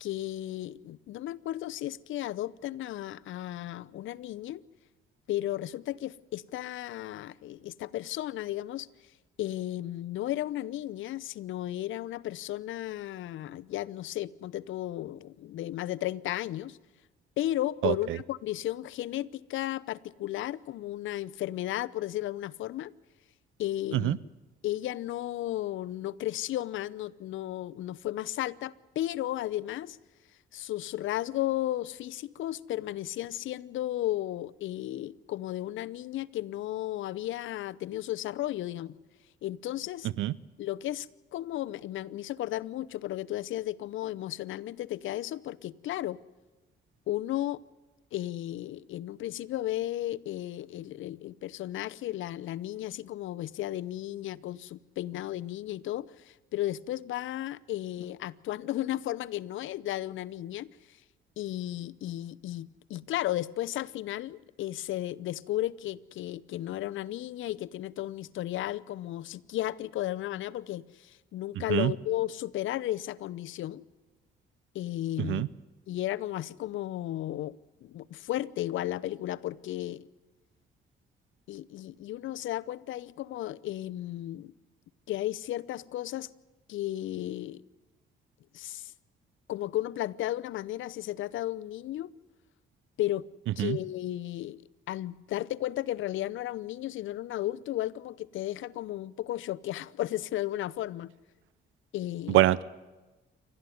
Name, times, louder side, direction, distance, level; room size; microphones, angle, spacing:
voice 1, 0.0-4.6 5.3-8.9 9.4-16.8 17.4-22.9 23.6-24.2 24.6-30.0 30.5-39.0 39.4-40.1 40.6-46.2 47.1-47.6 48.1-61.0 61.4-73.8 74.7-75.4 75.9-80.1 81.5-84.5 85.1-86.3 86.7-87.6 88.5-88.9 89.5-92.1 93.0-93.3 93.6-94.6 94.9-101.1 101.9-102.4, left 14 dB, 80° left, 0.8 m, -34 dB
voice 2, 102.3-102.6, right 15 dB, 80° right, 0.6 m, -24 dB
29.0 x 13.0 x 9.4 m
cardioid pair, 90°, 20 cm